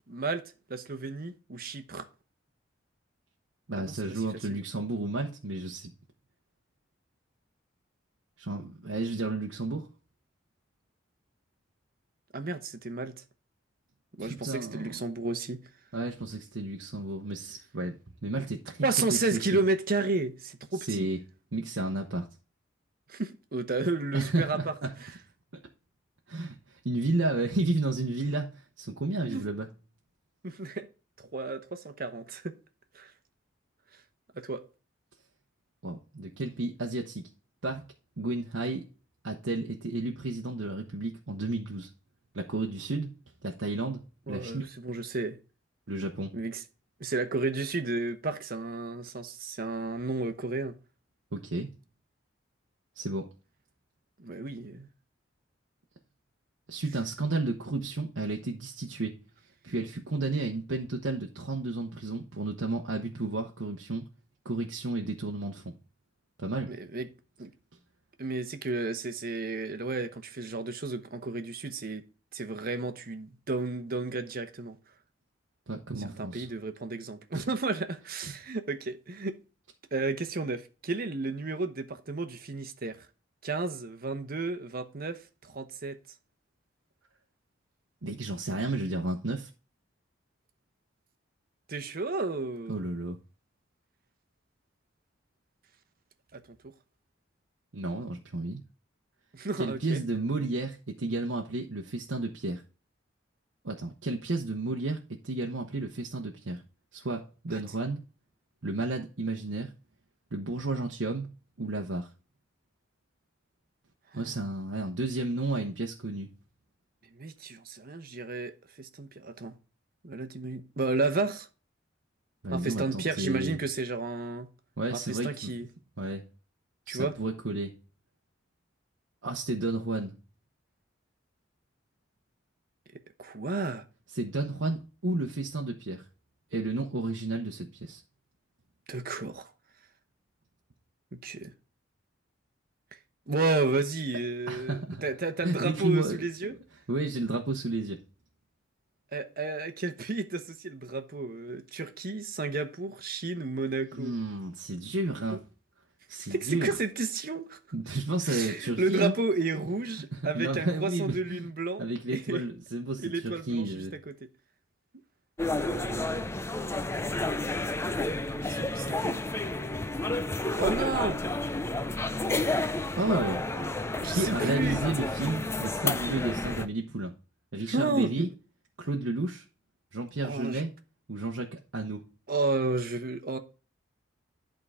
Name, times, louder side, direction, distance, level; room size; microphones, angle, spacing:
voice 1, 0.1-0.4 0.7-2.1 3.8-4.2 4.5-4.6 12.3-13.2 14.2-15.6 18.8-21.1 23.1-24.7 25.0-25.1 29.3-29.4 30.4-30.9 31.2-32.5 32.9-33.1 34.3-34.6 44.3-45.4 46.3-46.6 47.0-50.8 54.2-54.9 66.7-67.1 67.4-67.5 68.2-72.0 72.3-74.8 76.0-79.4 79.9-83.1 83.4-86.0 91.7-92.9 96.3-96.7 99.3-100.0 107.5-107.6 114.1-114.4 117.1-118.5 118.8-119.5 120.0-121.5 122.5-124.5 124.9-125.7 126.9-127.2 133.2-133.8 138.9-139.5 141.1-141.5 143.3-146.5 149.1-154.1 155.3-155.4 156.2-157.6 158.2-161.8 162.1-162.4 163.0-164.3 165.5-166.3 168.3-169.2 170.6-171.2 173.1-173.7 174.0-174.9 177.7-178.1 180.2-180.6 182.3-183.4, right 3 dB, 50° right, 1.0 m, -32 dB
voice 2, 3.7-5.9 8.4-9.9 14.2-15.0 15.9-18.8 19.1-19.4 20.7-21.2 21.5-22.3 24.1-24.9 26.3-29.7 35.8-37.2 37.6-37.8 38.2-38.8 39.2-41.9 42.3-43.1 43.4-44.0 44.3-44.7 45.9-46.3 51.3-51.7 53.0-53.3 56.7-59.2 59.6-64.1 64.4-65.7 66.4-66.7 75.7-76.5 77.3-77.4 78.2-78.3 88.0-89.5 92.7-93.2 97.7-98.6 99.6-102.6 103.6-106.6 106.9-108.0 108.6-109.7 110.3-111.3 111.6-112.1 114.2-116.3 122.4-123.6 124.8-125.5 126.0-126.2 126.9-127.7 129.2-130.1 134.1-136.0 136.5-138.0 144.5-145.0 145.4-146.2 146.4-146.5 146.9-148.0 153.9-155.4 156.1-156.8 157.7-159.1 160.1-161.5 161.8-163.9 173.0-173.4 174.1-177.1 177.5-178.3 178.8-179.4 179.9-180.7 181.1-182.0, right 2 dB, 90° right, 1.0 m, -32 dB
sound 1, 165.4-176.7, left 2 dB, 15° left, 0.5 m, -31 dB
11.0 x 3.8 x 4.8 m
head